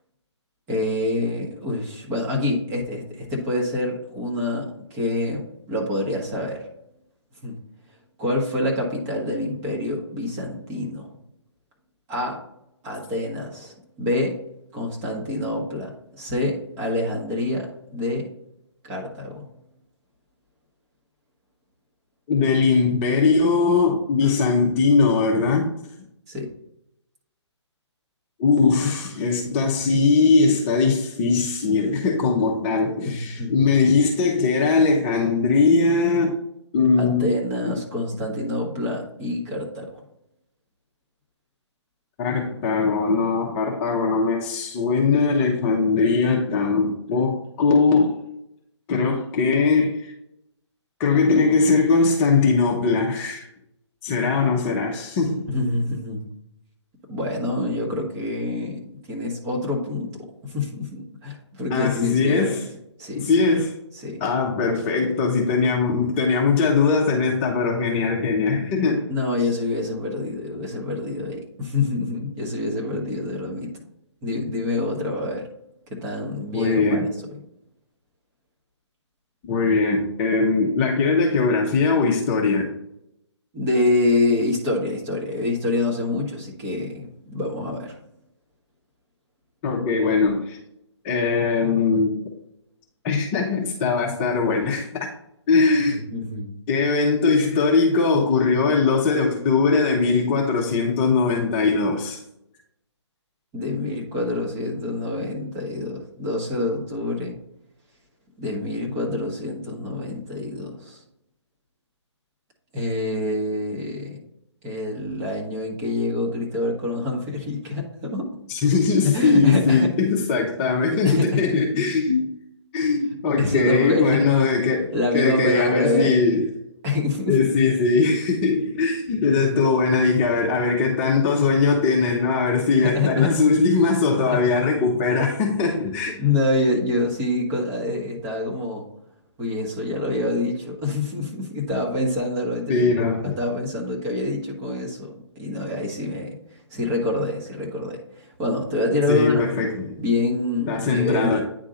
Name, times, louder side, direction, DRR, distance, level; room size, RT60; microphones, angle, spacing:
voice 1, 0.7-6.6 7.4-7.6 8.2-11.1 12.1-12.4 12.8-14.4 14.7-18.3 18.8-19.5 24.2-24.3 26.3-26.5 33.0-33.6 37.0-40.0 55.5-56.3 57.1-62.6 63.0-63.3 63.9-64.2 69.1-73.7 74.2-75.5 75.9-77.4 83.5-88.0 95.9-96.5 103.5-107.4 108.4-111.0 112.7-114.2 114.6-118.3 119.0-119.9 121.0-121.8 123.4-124.3 124.9-126.2 126.8-127.4 132.8-133.4 134.3-134.4 136.1-138.8 139.4-146.4 146.7-149.4 150.0-151.4, left 2 dB, 20° right, -1 dB, 1.5 m, -26 dB
voice 2, 22.3-25.7 28.4-36.4 36.7-37.4 37.7-37.8 42.2-48.2 48.9-50.1 51.0-53.5 54.0-55.4 61.7-62.6 63.2-63.7 64.2-69.1 76.5-77.1 79.5-82.7 89.6-90.6 91.0-92.2 93.0-95.1 95.5-96.0 96.7-102.2 118.5-122.3 122.7-126.5 127.3-136.2 142.7-143.4 149.1-149.9 150.7-151.4, left 4 dB, 25° left, 0 dB, 0.9 m, -20 dB
9.3 x 3.7 x 3.9 m, 0.79 s
figure-of-eight pair, 145°, 15 cm